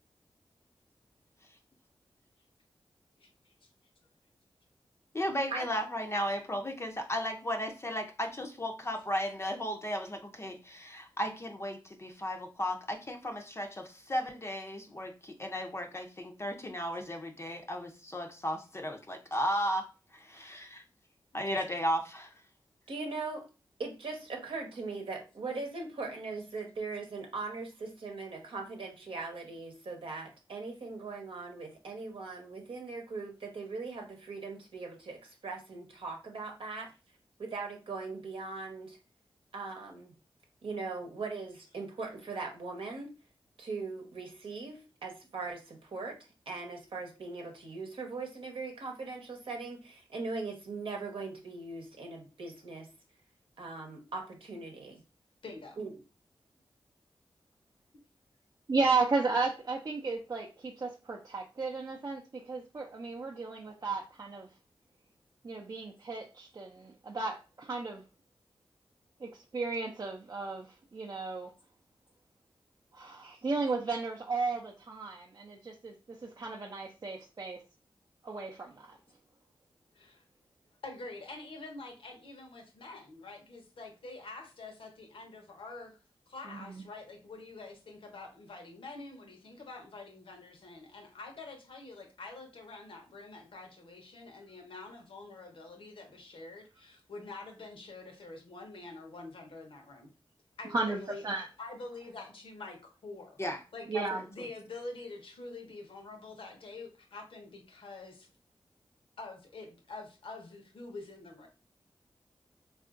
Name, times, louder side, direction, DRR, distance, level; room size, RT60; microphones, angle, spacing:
voice 1, 5.1-19.9 20.1-20.8 21.3-22.3 103.4-103.6 103.9-104.2, equal, 30° left, 3 dB, 0.5 m, -35 dB
voice 2, 22.9-23.4 23.8-36.9 37.4-39.0 39.5-40.1 40.6-43.1 43.6-46.2 46.5-52.9 53.6-55.0 55.8-55.9 73.2-73.4, right 3 dB, 80° right, 1 dB, 0.8 m, -40 dB
voice 3, 55.4-55.8 79.9-80.2 80.8-86.0 86.3-100.1 100.6-101.2 101.6-103.4 103.7-103.9 104.3-108.3 109.2-111.5, left 3 dB, 80° left, 3 dB, 0.8 m, -46 dB
voice 4, 58.7-64.5 65.4-68.0 69.2-70.7 70.9-71.5 72.9-77.6 78.2-79.0 86.5-86.8 100.7-101.5 103.9-104.2, right 3 dB, 45° right, -1 dB, 0.4 m, -34 dB
3.6 x 2.4 x 2.4 m, 0.32 s
cardioid pair, 55°, 9 cm